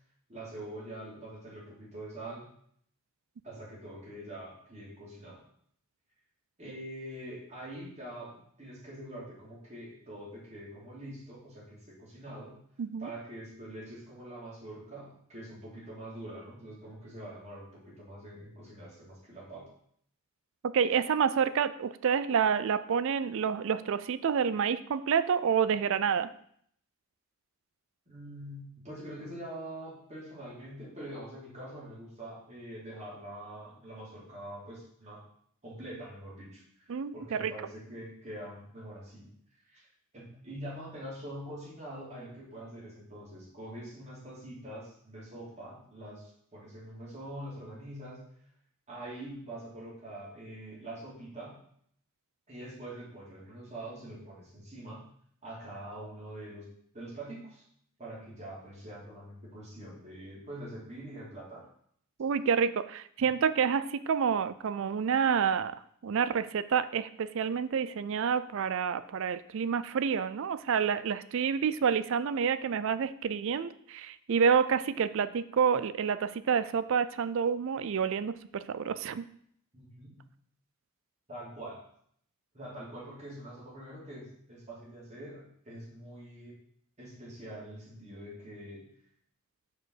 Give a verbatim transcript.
La cebolla, vas a echarle un poquito de sal hasta que todo quede ya bien cocinado. Eh, ahí ya tienes que asegurarte como que todo te quede como listo, o sea, que esté cocinado, Ujú. para que después le eches como la mazorca, que es un poquito más dura, ¿no? Entonces como que se va a demorar un poquito más en, en cocinarse más que la papa. Okey, esa mazorca, ¿ustedes la la ponen los los trocitos del maíz completo o desgranada? Mm, pues creo que eso ya va personalmente, pero digamos en mi caso a mí me gusta eh, dejar la, la mazorca pues una completa, mejor dicho, Mm, porque qué me rico. parece que queda mejor así. En- Y ya cuando tengas todo cocinado, ahí lo que puedes hacer es entonces, coges unas tacitas de sopa, las pones en un mesón, las organizas, ahí vas a colocar eh, la sopita y después el pollo desmenuzado se lo pones encima a cada uno de los, de los platicos para que ya pues sea solamente cuestión de, pues, de servir y de emplatar. Uy, qué rico. Siento que es así como como una una receta especialmente diseñada para para el clima frío, ¿no? O sea, la la estoy visualizando a medida que me vas describiendo y veo casi que el platico, l la tacita de sopa echando humo y oliendo súper sabroso. Ujú. Tal cual. O sea, tal cual porque es una sopa primero que es, es fácil de hacer, es muy especial en el sentido de que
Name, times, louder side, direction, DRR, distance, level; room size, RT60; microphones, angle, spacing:
voice 1, 0.3-2.5 3.4-5.4 6.6-12.6 13.0-19.7 28.1-35.2 35.6-39.3 39.7-39.9 40.1-48.2 48.9-51.6 52.5-55.1 55.4-56.7 56.9-57.6 58.0-61.7 63.2-63.3 79.7-80.2 81.3-81.8 82.5-86.5 87.0-88.8, right 1 dB, 30° right, -6 dB, 3.7 m, -44 dB
voice 2, 12.8-13.1 20.6-26.3 36.9-37.5 62.2-65.8 66.0-79.3, right 7 dB, 65° right, 15 dB, 0.4 m, -28 dB
6.4 x 5.2 x 6.6 m, 0.65 s
head